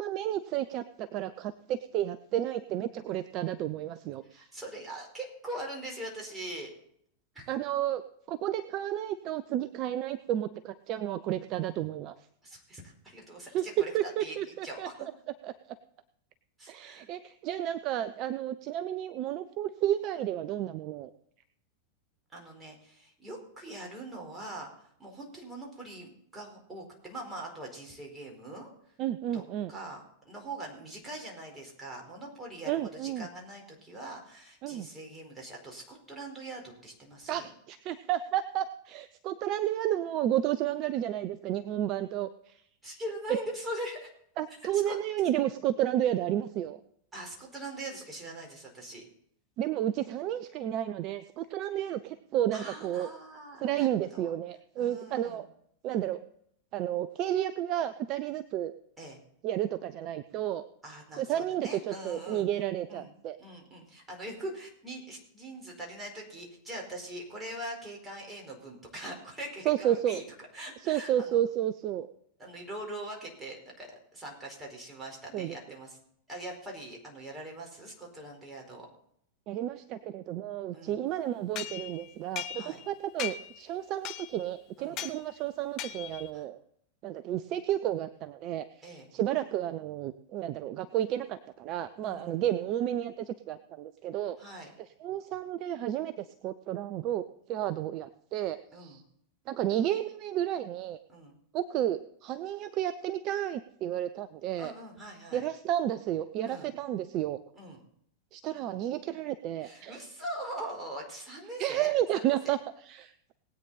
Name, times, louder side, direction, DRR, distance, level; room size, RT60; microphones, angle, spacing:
voice 1, 0.0-4.5 7.5-8.0 8.3-12.1 13.5-13.6 13.9-14.9 15.4-15.5 16.7-21.1 29.0-29.7 32.7-33.3 34.6-34.9 37.3-42.6 44.4-46.8 49.6-53.1 53.6-55.5 55.8-56.2 56.7-58.7 59.4-60.6 61.2-63.4 69.6-70.2 70.8-72.1 75.3-75.6 79.5-86.6 87.0-94.4 95.0-97.2 97.5-99.0 99.5-101.0 101.5-104.7 105.3-107.4 108.3-110.0 111.6-113.3, right 12 dB, 40° right, 13 dB, 0.6 m, -32 dB
voice 2, 4.3-6.7 7.3-7.5 12.4-14.3 14.6-15.1 16.6-17.1 22.3-24.7 25.0-28.7 29.3-29.4 29.7-37.5 42.8-44.1 44.6-44.9 47.1-49.0 52.5-54.3 54.8-55.4 59.0-59.2 60.8-62.5 62.9-63.1 63.4-70.2 70.5-71.4 72.4-76.0 76.3-78.9 80.7-81.0 82.5-82.8 84.8-85.0 86.3-86.5 88.8-89.0 92.0-92.4 94.4-94.7 98.7-99.0 101.1-101.4 104.6-105.5 106.4-106.7 107.5-107.8 109.6-112.6, right 1 dB, 15° right, 0 dB, 4.5 m, -42 dB
sound 1, 81.6-82.9 83.2-83.6 84.1-84.5 85.0-85.2 85.8-86.3, left 11 dB, 35° left, 0.9 m, -38 dB
19.5 x 8.9 x 4.2 m, 0.69 s
figure-of-eight pair, 90°, 0 cm